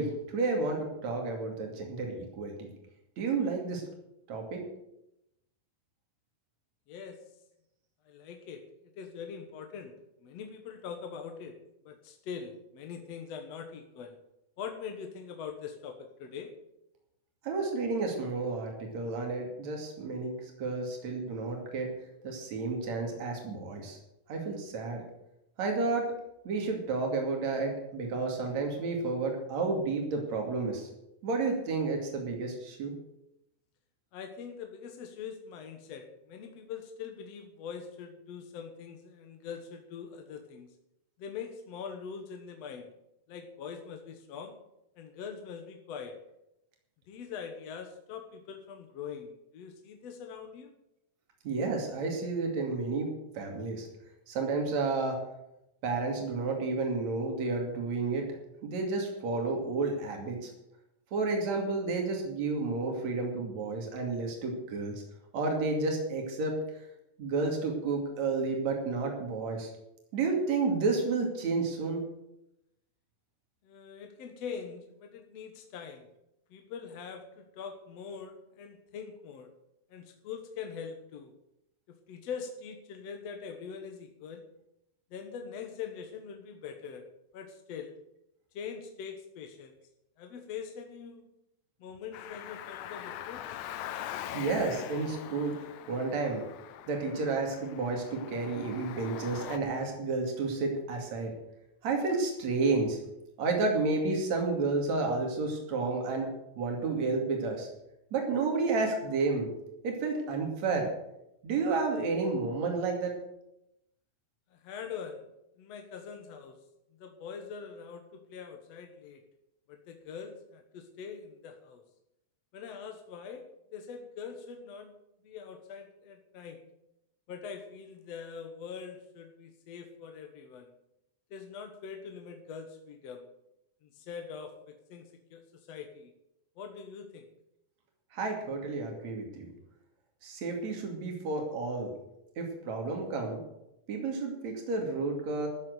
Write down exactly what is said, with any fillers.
Today I want to talk about the gender equality. Do you like this topic? Yes, I like it. It is very important. Many people talk about it, but still, many things are not equal. What made you think about this topic today? I was reading a small article and it just many girls still do not get the same chance as boys. I feel sad. I thought we should talk about it because sometimes we forget how deep the problem is. What do you think it's the biggest issue? I think the biggest issue is mindset. Many people still believe boys should do some things and girls should do other things. They make small rules in their mind, like boys must be strong and girls must be quiet. These ideas stop people from growing. Do you see this around you? Yes, I see that in many families. Sometimes uh, parents do not even know they are doing it. They just follow old habits. For example, they just give more freedom to boys and less to girls, or they just accept girls to cook early but not boys. Do you think this will change soon? Uh, it can change, but it needs time. People have to talk more and think more, and schools can help too. If teachers teach children that everyone is equal, then the next generation will be better. But still, change takes patience. Have you faced any moments when you felt the difference? Yes, in school, one time the teacher asked boys to carry heavy benches and asked girls to sit aside. I felt strange. I thought maybe some girls are also strong and want to help with us. But nobody asked them. It felt unfair. Do you have any moment like that? I had one in my cousin's house. The boys were allowed to play outside late, but the girls had to stay in the house. When I asked why, they said girls should not be outside at night. But I feel the world should be safe for everyone. It is not fair to limit girls' freedom instead of fixing secure society. What do you think? I totally agree with you. Safety should be for all. If problem come, people should fix the root cause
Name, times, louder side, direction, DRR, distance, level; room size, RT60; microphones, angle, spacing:
voice 1, 0.0-2.7 3.2-3.8 4.3-4.6 17.4-21.9 22.2-24.0 24.3-25.0 25.6-26.1 26.5-30.9 31.2-32.9 51.4-53.1 53.4-53.9 54.3-55.2 55.8-58.3 58.6-60.5 61.1-65.0 65.3-66.6 67.2-69.7 70.1-72.0 94.3-95.6 95.9-96.4 96.9-101.3 101.8-103.0 103.4-106.3 106.6-107.7 108.1-109.5 109.8-110.9 111.4-113.2 138.1-139.5 140.2-141.9 142.4-143.4 143.9-145.5, right 3 dB, 65° right, 1 dB, 3.7 m, -31 dB
voice 2, 6.9-7.2 8.1-8.6 9.0-9.9 10.2-11.6 11.9-14.2 14.6-16.5 34.1-40.7 41.2-42.9 43.3-44.6 45.0-46.2 47.1-50.7 73.6-76.1 76.5-79.5 79.9-81.3 82.1-84.5 85.1-87.0 87.3-87.9 88.5-89.7 90.2-91.3 91.8-93.4 114.5-115.2 115.6-116.6 117.0-119.2 119.7-121.8 122.5-123.4 123.7-124.9 125.2-126.6 127.3-130.7 131.3-133.3 133.8-135.4 135.7-136.1 136.6-137.3, left 6 dB, 65° left, 4 dB, 2.3 m, -43 dB
Car, 92.1-99.6, left 11 dB, 85° left, 2.2 m, -42 dB
14.0 x 7.5 x 9.3 m, 0.85 s
omnidirectional pair, 3.4 m